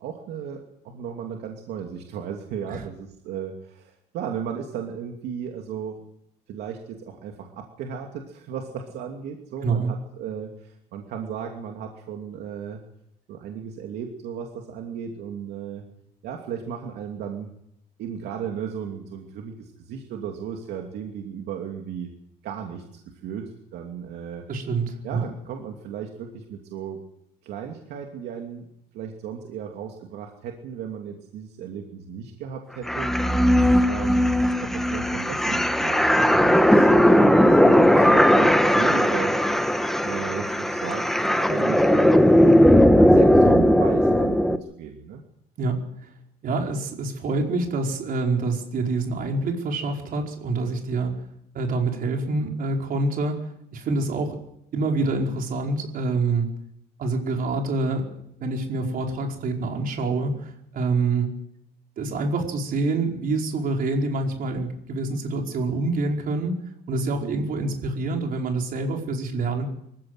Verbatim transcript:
Auch 'ne auch noch mal 'ne ganz neue Sichtweise, ja. Das ist, äh klar, ne, man ist dann irgendwie also, vielleicht jetzt auch einfach abgehärtet, was das angeht so. Man Genau. hat äh, man kann sagen, man hat schon äh, schon einiges erlebt, so was das angeht und, äh, ja, vielleicht machen einem dann eben grade, ne, so 'n so 'n grimmiges Gesicht oder so ist ja dem gegenüber irgendwie gar nichts gefühlt. Dann, äh, Das stimmt, ja. ja, kommt man vielleicht wirklich mit so Kleinigkeiten, die einen vielleicht sonst eher rausgebracht hätten, wenn man jetzt dieses Erlebnis nicht gehabt hätte. Ähm, macht man das manchmal besser. Das ist, äh das ist vielleicht auch so 'n äh, wie soll ich sagen, sehr gesunde Weise damit umzugehen, ne? Ja. Ja, es es freut mich, dass ähm, dass dir diesen Einblick verschafft hat und dass ich dir, äh, damit helfen, äh, konnte. Ich finde es auch immer wieder interessant, ähm, also gerade wenn ich mir Vortragsredner anschaue, ähm, das einfach zu sehen, wie souverän die manchmal in gewissen Situationen umgehen können. Und das ist ja auch irgendwo inspirierend und wenn man das selber für sich lernen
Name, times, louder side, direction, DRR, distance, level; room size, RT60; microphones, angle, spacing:
voice 1, 0.0-6.0 6.5-12.8 13.3-15.8 16.2-17.5 18.0-22.1 22.4-22.8 23.2-24.5 25.0-27.0 27.4-28.7 28.9-33.1 33.8-39.4 40.0-42.3 43.0-45.2 67.2-67.5, right 7 dB, 80° right, 2 dB, 2.8 m, -35 dB
voice 2, 24.5-25.2 45.6-45.8 46.4-51.1 51.5-54.4 54.7-56.5 57.0-58.1 58.4-61.3 62.0-66.5 66.9-69.7, right 3 dB, 55° right, 2 dB, 4.9 m, -26 dB
sound 1, 32.8-44.6, equal, ahead, 1.4 m, -18 dB
24.5 x 15.5 x 8.0 m, 0.76 s
cardioid pair, 110°, 17 cm